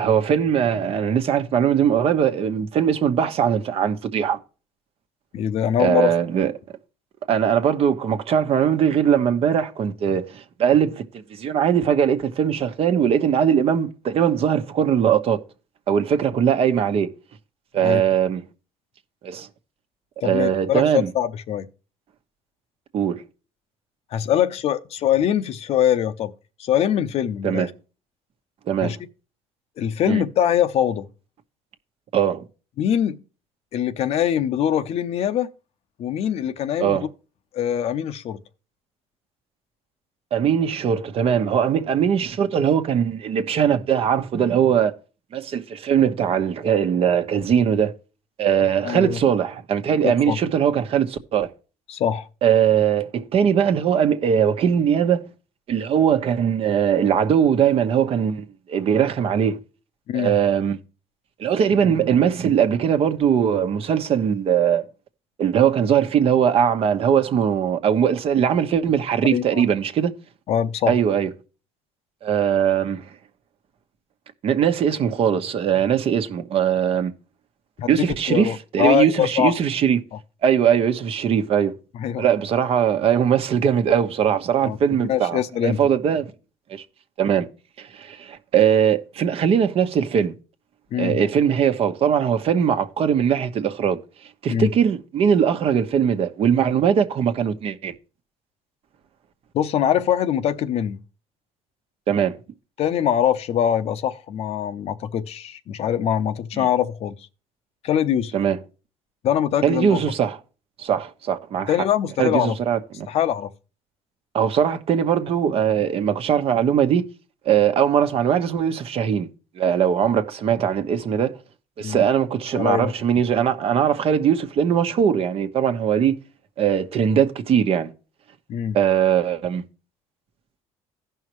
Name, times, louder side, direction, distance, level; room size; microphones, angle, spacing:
voice 1, 0.0-4.4 5.8-6.5 7.3-11.0 11.3-15.4 15.9-17.1 17.7-18.4 19.2-19.5 20.2-21.1 22.9-23.2 27.4-27.7 28.7-29.0 30.1-30.2 32.1-32.4 36.8-37.1 40.3-44.9 45.3-47.9 48.4-51.5 52.4-55.2 55.7-59.6 60.1-60.8 61.4-64.8 65.4-70.1 70.9-71.3 72.2-73.0 74.4-77.1 77.9-80.0 80.4-81.7 82.2-86.3 86.7-86.8 87.2-87.5 87.8-90.3 91.0-94.0 94.4-97.9 102.1-102.4 106.6-106.7 108.3-108.6 109.6-110.4 110.8-111.7 112.2-113.1 114.3-117.0 117.4-119.3 119.6-121.4 121.8-126.2 126.6-127.9 128.7-129.6, right 8 dB, 55° right, 1.1 m, -20 dB
voice 2, 5.3-6.1 17.8-18.0 20.2-21.7 24.1-26.3 26.6-27.7 28.8-29.0 29.8-31.1 32.8-33.2 33.7-35.5 36.0-37.1 37.5-38.4 48.8-49.2 50.0-50.4 51.9-52.3 60.1-60.3 69.3-69.6 70.5-71.0 77.8-79.5 82.0-82.2 84.6-84.8 85.1-85.8 90.9-91.2 94.5-94.7 99.5-101.0 102.8-107.1 107.8-108.3 109.2-110.0 111.7-112.5 113.1-113.5 121.8-122.0 122.5-122.9 128.5-128.8, left 10 dB, 60° left, 0.8 m, -23 dB
16.0 x 5.6 x 3.1 m
cardioid pair, 100°, 12 cm